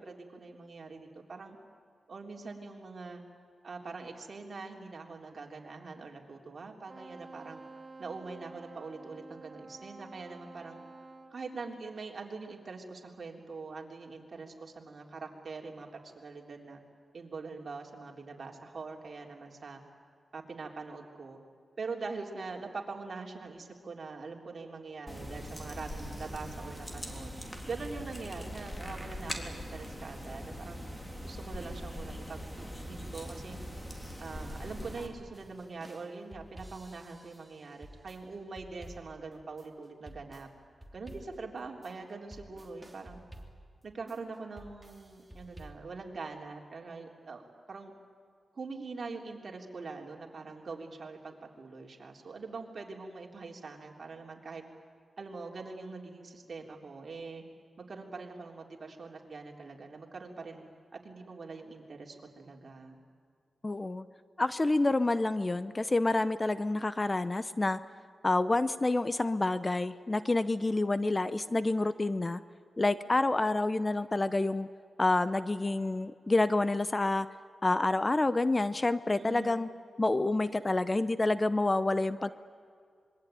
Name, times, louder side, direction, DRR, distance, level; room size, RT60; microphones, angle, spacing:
voice 1, 0.0-1.6 2.1-3.2 3.6-7.6 8.0-10.8 11.3-15.9 16.2-16.8 17.1-19.8 20.3-21.4 21.8-27.3 27.7-30.8 31.2-32.4 32.8-33.6 34.2-40.5 40.9-43.2 43.8-47.4 47.7-47.9 48.5-54.6 55.2-57.4 57.8-60.6 60.9-63.0 79.1-79.7, right 4 dB, 55° right, 1 dB, 3.7 m, -43 dB
Wind instrument woodwind instrument, 6.9-11.4, right 3 dB, 30° right, 1.8 m, -50 dB
sound 1, 25.1-35.1, equal, 10° left, 3.5 m, -41 dB
sound 2, 35.3-45.7, right 1 dB, 10° right, 3.0 m, -52 dB
voice 2, 63.6-64.1 64.4-67.8 68.2-72.4 72.8-74.7 75.0-77.3 77.6-79.7 80.0-82.3, left 2 dB, 25° left, 14 dB, 0.8 m, -28 dB
26.0 x 22.5 x 9.3 m, 2.2 s
wide cardioid pair, 90°, 0 cm